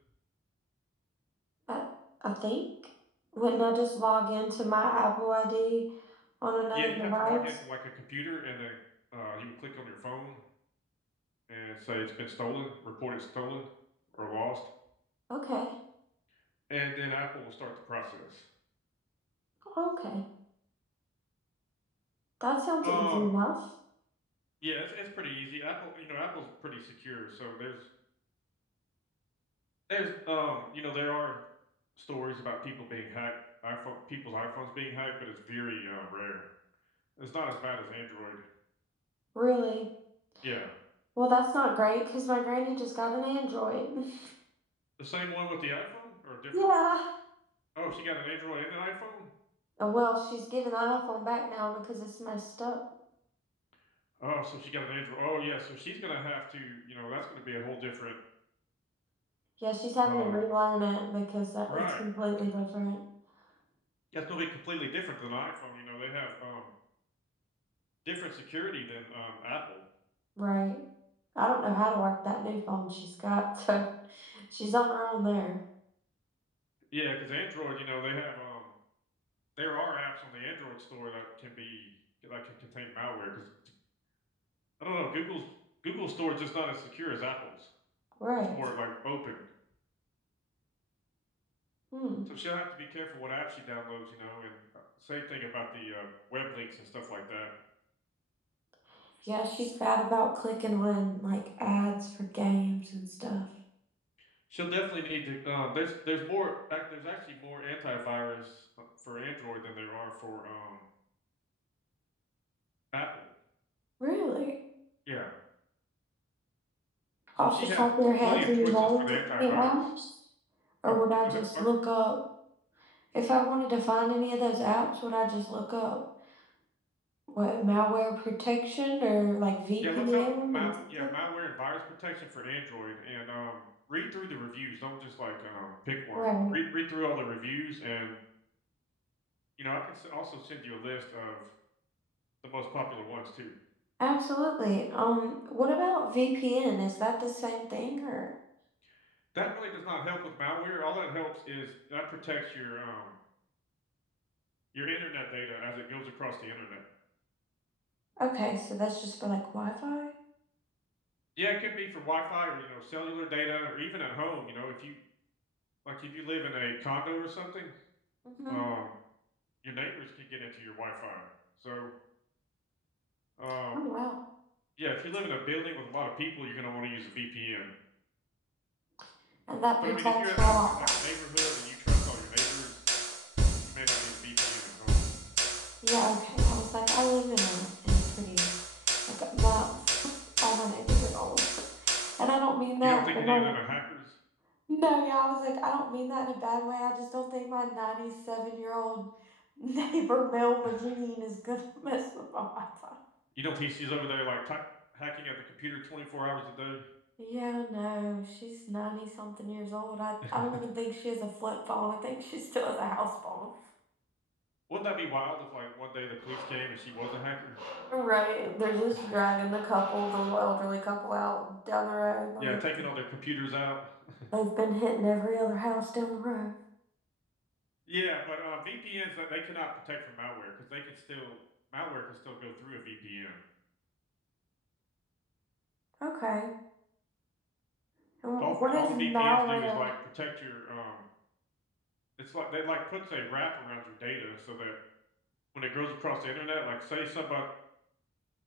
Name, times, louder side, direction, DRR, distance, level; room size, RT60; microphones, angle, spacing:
voice 1, 2.2-2.7 3.3-5.8 6.4-7.4 15.3-15.7 19.7-20.2 22.4-23.5 39.4-39.9 41.2-44.3 46.5-47.1 49.8-52.8 59.6-63.0 70.4-70.8 71.4-75.6 88.2-88.6 91.9-92.3 99.2-103.5 114.0-114.6 117.4-120.0 120.8-122.2 123.1-126.0 127.3-130.7 131.0-131.1 136.1-136.6 144.0-148.3 158.2-160.1 168.3-168.6 173.7-174.2 179.0-179.1 179.5-180.9 185.8-188.5 189.1-189.8 190.4-193.5 194.7-199.1 199.6-202.7 207.2-213.5 217.9-222.6 224.3-226.5 236.0-236.5 238.2-239.8, right 1 dB, 10° right, 0 dB, 0.5 m, -30 dB
voice 2, 6.7-8.8 9.1-10.4 11.5-13.6 14.2-14.6 16.7-18.4 22.8-23.4 24.6-27.9 29.9-31.4 32.0-33.3 33.6-36.5 37.2-38.5 40.4-40.7 45.0-46.5 47.8-49.3 54.2-58.1 60.0-60.4 61.7-62.0 62.4-62.5 64.1-66.7 68.1-69.8 76.9-78.7 79.6-81.9 82.2-83.5 84.8-85.5 85.8-87.7 88.5-89.4 92.3-92.6 92.9-94.6 95.0-97.5 104.5-108.6 109.0-110.8 112.9-113.3 115.1-115.3 117.6-117.8 118.2-119.8 120.8-120.9 121.2-121.6 129.8-130.2 130.5-133.6 133.9-138.2 139.6-141.4 142.4-143.5 149.3-153.1 154.7-156.8 161.4-165.0 165.9-167.7 168.5-168.9 169.6-171.2 171.6-171.9 173.4-173.8 174.8-177.7 179.8-182.7 183.7-185.0 192.8-194.1 200.6-200.7 203.4-204.6 204.9-206.8 210.2-210.5 214.7-217.6 222.4-224.3 227.9-230.8 231.1-231.4 231.7-233.4 238.4-241.0 242.3-244.8 245.5-247.4, left 1 dB, 35° left, 2 dB, 0.6 m, -37 dB
sound 1, 180.4-192.2, right 2 dB, 80° right, 0.8 m, -29 dB
sound 2, 216.2-221.0, left 1 dB, 45° right, 1.6 m, -46 dB
6.5 x 2.3 x 3.0 m, 0.70 s
head